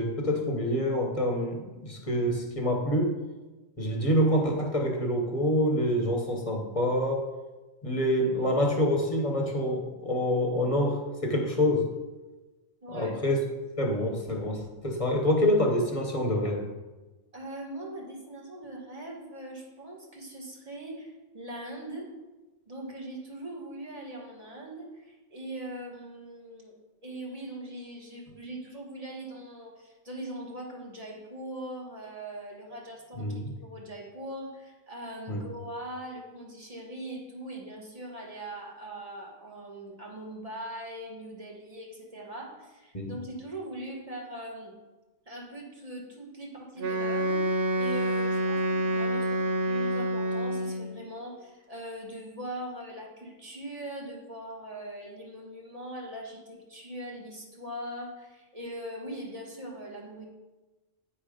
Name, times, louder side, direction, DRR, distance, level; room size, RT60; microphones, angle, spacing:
voice 1, 0.0-3.2 3.8-7.3 7.8-11.9 12.9-13.4 13.8-16.7 33.2-33.5 35.3-35.4 42.9-43.1, equal, 30° left, 1 dB, 1.0 m, -26 dB
voice 2, 12.8-13.2 17.3-22.1 22.7-26.7 27.0-44.7 45.3-60.3, right 1 dB, 30° right, -2 dB, 1.4 m, -41 dB
Wind instrument woodwind instrument, 46.8-50.9, right 1 dB, 55° right, 1.0 m, -27 dB
9.3 x 3.9 x 5.0 m, 1.2 s
omnidirectional pair, 1.3 m